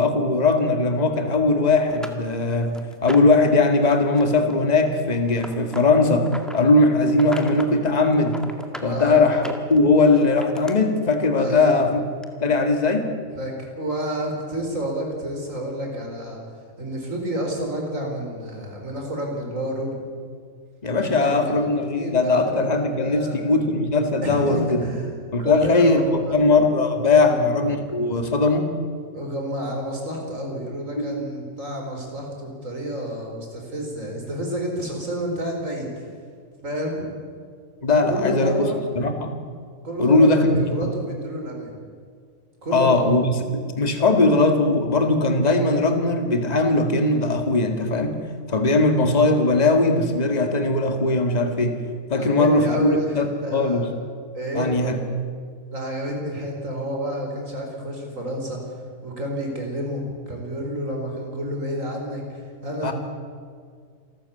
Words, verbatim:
اخو راجنر لما هو كان اول واحد اول واحد يعني بعد ما هم سافروا هناك في في فرنسا قالوا له احنا عايزين واحد منكم يتعمد، وقتها راح هو اللي راح يتعمد. فاكر وقتها طلع عليه ازاي؟ فاكر. وكنت لسه والله كنت لسه هقول لك على ان فلوجي اصلا اجدع من من اخو راجنر اللي هو روبي. يا باشا اخو راجنر ايه ده؟ ده اكتر حد كان نفسي يموت في المسلسل دوت. متخيل كم مره باع راجنر وصدمه؟ كان على مصلحته قوي، ده كان بتاع مصلحته بطريقه مستفزه مستفزه جدا شخصيا وانت قاعد بعيد، فاهم؟ لا لا عايز اقول لك بص بصراحه رونو ده كان بطولاته بيديله الامان كل اه بس مش حب يغلطه برضه، كان دايما راجنر بيتعامله كأنه ده اخويا، انت فاهم؟ فبيعمل مصايب وبلاوي بس بيرجع تاني يقول اخويا ومش عارف ايه. فاكر مره في عجبني اول قوي ابتدى خالص يعني ايه. حته لا عجبتني الحته هو بقى ما كانش عارف يخش فرنسا وكان بيكلمه، كان بيقول له لما كان كله بعيد عنك انا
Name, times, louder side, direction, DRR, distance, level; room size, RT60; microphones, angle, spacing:
voice 1, 0.0-2.7 3.0-6.3 6.5-8.4 8.8-9.4 9.7-12.0 12.4-13.1 20.8-24.9 25.3-28.7 31.0-31.2 37.8-38.7 39.0-39.3 40.0-40.9 42.7-48.2 48.5-51.8 52.1-52.9 53.2-53.9 54.5-55.0 62.8-62.9, left 3 dB, 30° left, 5 dB, 2.0 m, -19 dB
sound 1, 1.3-1.4 1.9-3.4 3.8-4.2 4.5-6.6 7.1-7.7 8.0-8.9 9.3-10.7 11.7-11.8 12.2-12.3, equal, ahead, 1.9 m, -37 dB
voice 2, 8.9-9.3 11.4-11.8 13.3-16.4 16.8-20.0 21.0-23.5 24.2-25.1 25.4-26.4 27.2-27.9 29.1-36.1 36.5-37.1 37.9-38.8 39.8-41.7 42.6-43.0 52.2-53.9 54.3-54.9 55.7-58.7 59.0-62.9, equal, 65° right, 1 dB, 5.1 m, -29 dB
27.5 x 13.5 x 8.5 m, 2.1 s
omnidirectional pair, 1.5 m